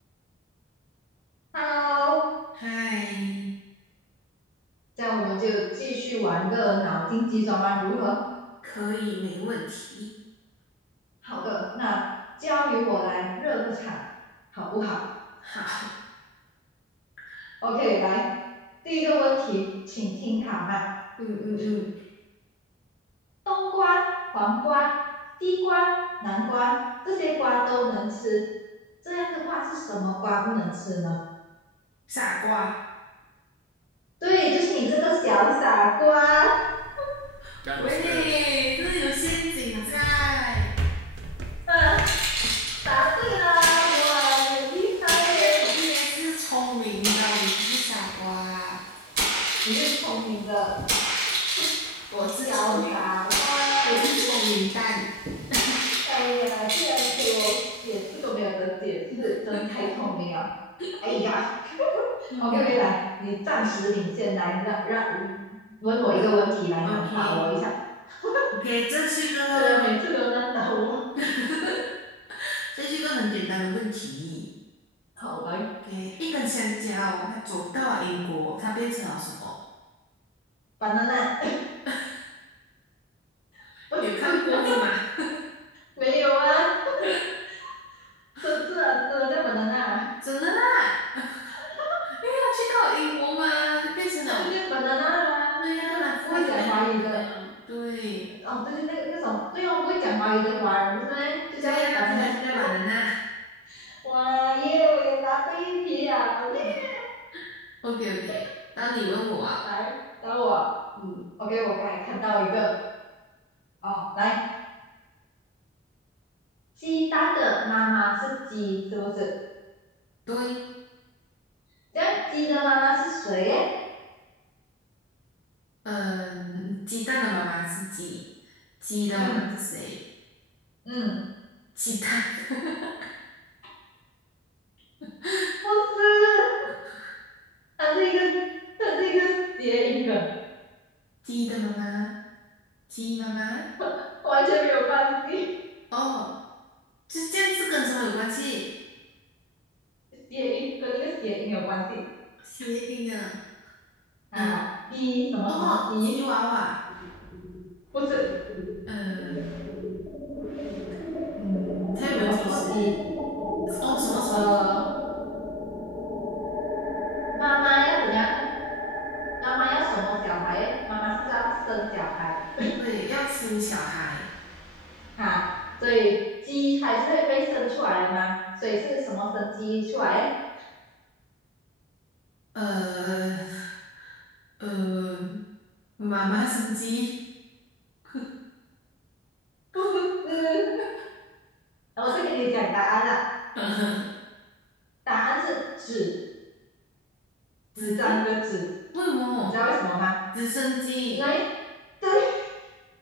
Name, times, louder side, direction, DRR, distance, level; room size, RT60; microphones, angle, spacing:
voice 1, 1.5-2.2 5.0-8.2 11.2-12.0 12.4-14.0 14.5-15.0 17.6-18.3 18.8-20.9 23.5-25.0 25.4-26.8 27.0-28.5 29.0-31.1 34.2-36.5 37.0-37.1 41.7-42.0 42.9-45.6 49.6-50.7 51.6-51.7 52.4-54.0 56.1-57.5 57.8-60.5 61.0-62.1 62.4-65.5 65.8-67.7 68.1-68.5 69.2-71.0 71.7-71.8 73.0-73.2 75.2-75.6 80.8-81.6 83.9-84.7 86.0-87.0 87.6-87.7 88.4-90.1 91.5-92.0 92.9-93.1 94.3-97.2 98.4-102.3 103.7-107.0 109.6-109.9 110.2-110.7 111.4-112.7 113.8-114.4 116.8-119.3 121.9-123.7 129.1-129.5 130.8-131.2 135.6-136.6 137.8-138.3 138.8-140.3 143.8-143.9 144.2-145.5 150.3-152.0 154.3-154.6 154.9-156.1 157.9-158.2 162.2-162.9 164.3-164.8 167.3-168.4 169.4-172.8 175.2-175.4 175.8-176.2 176.4-180.3 189.7-190.6 192.0-193.2 195.1-196.1 197.8-198.6 199.5-200.2 201.1-201.4 202.0-202.5, equal, 50° left, -7 dB, 1.1 m, -25 dB
voice 2, 2.6-3.5 8.6-10.1 15.4-15.9 17.2-17.5 21.2-21.9 32.1-32.8 37.4-40.7 45.3-48.8 52.1-53.0 53.8-55.1 55.5-55.8 59.1-59.3 59.8-59.9 60.8-60.9 62.3-62.8 66.1-66.2 66.8-67.4 68.6-69.9 71.2-71.8 72.3-74.5 75.9-79.5 81.9-82.3 83.6-85.4 87.0-87.2 88.3-88.6 90.2-91.6 92.0-94.5 95.6-96.8 97.1-98.2 101.6-103.3 106.6-106.7 107.3-107.6 107.8-108.4 108.8-109.6 111.0-111.3 120.3-120.6 125.8-128.2 128.8-130.0 131.8-133.2 135.2-135.5 136.8-137.1 141.2-142.1 142.9-143.6 145.9-146.3 147.1-148.7 152.5-153.4 154.3-154.5 155.5-155.9 156.1-156.8 158.9-159.5 161.4-162.9 163.7-164.4 172.8-174.3 182.5-184.2 184.6-185.4 186.0-187.1 188.1-188.3 189.7-189.9 190.6-190.9 192.1-192.2 193.6-194.1 197.8-198.2 198.9-199.5 200.3-201.2, left 1 dB, 65° left, -7 dB, 0.5 m, -28 dB
sound 1, 36.2-43.4, right 2 dB, 70° right, 0.4 m, -32 dB
sound 2, 41.8-58.3, right 1 dB, 50° right, 0.7 m, -28 dB
sound 3, 156.9-157.7 158.0-176.0, left 1 dB, 5° left, 0.5 m, -34 dB
3.8 x 2.1 x 2.8 m, 1.1 s
head